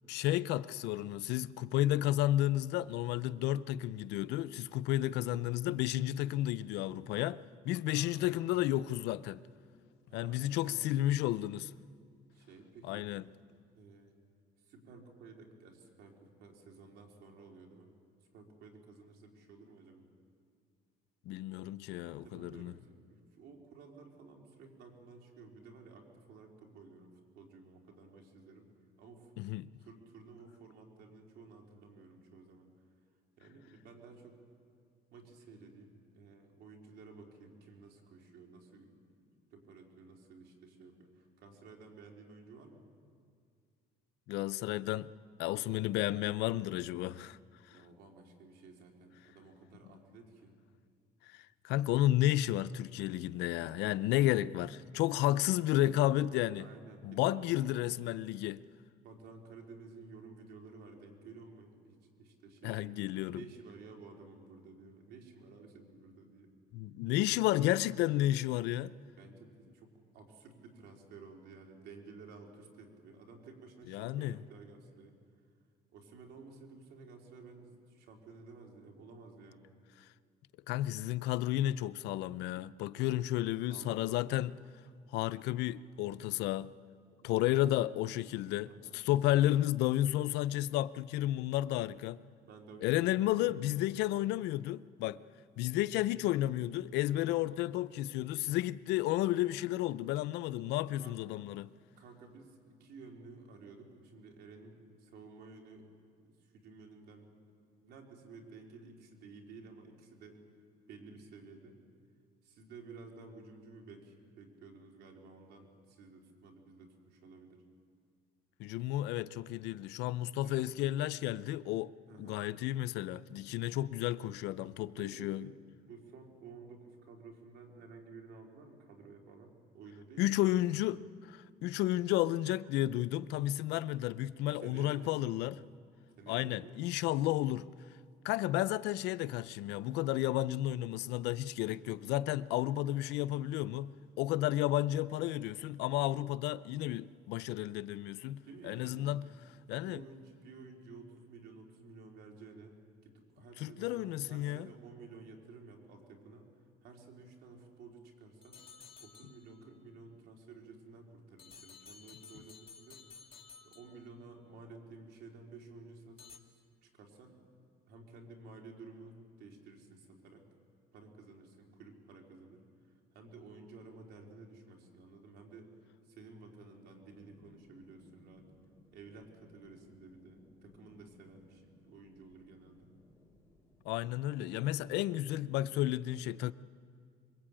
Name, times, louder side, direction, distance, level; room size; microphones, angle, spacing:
voice 1, 0.1-9.4 10.1-11.7 12.8-13.2 21.3-22.7 29.4-29.7 44.3-45.1 45.4-47.4 51.3-56.7 57.0-58.6 62.6-63.4 66.7-68.9 73.9-74.4 80.7-84.5 85.1-86.7 87.2-92.2 92.8-95.2 95.6-101.7 118.6-121.9 122.2-125.5 130.2-135.6 136.3-137.7 138.2-143.9 144.2-149.2 149.7-150.0 153.6-154.7 183.8-186.5, left 14 dB, 90° left, 0.6 m, -32 dB
voice 2, 7.9-8.7 10.1-11.8 12.3-13.1 13.7-14.1 14.6-17.9 18.3-20.0 22.0-28.7 29.0-29.3 29.8-32.7 33.4-34.4 35.1-42.8 47.7-50.6 54.2-54.4 55.2-55.3 56.6-57.5 59.0-62.9 63.3-66.5 69.2-75.2 75.9-79.7 83.7-84.2 87.2-87.5 88.6-89.0 92.4-94.0 97.4-97.6 100.9-101.4 102.0-105.9 106.2-107.3 107.8-110.4 110.9-111.8 112.4-117.6 120.4-120.6 122.1-122.4 125.0-130.8 134.6-135.5 136.2-136.7 148.4-149.3 149.7-152.8 153.0-156.5 156.8-158.6 159.0-163.0 163.6-167.4 167.9-170.4 170.9-175.7 176.0-178.5 178.9-182.9, right 4 dB, 75° right, 4.2 m, -54 dB
Hand Clock, 158.4-159.7 161.4-164.4 166.2-166.4, left 5 dB, 35° left, 2.2 m, -55 dB
sound 1, 177.1-185.0, left 1 dB, 15° left, 6.7 m, -64 dB
25.5 x 23.0 x 8.8 m
cardioid pair, 110°, 17 cm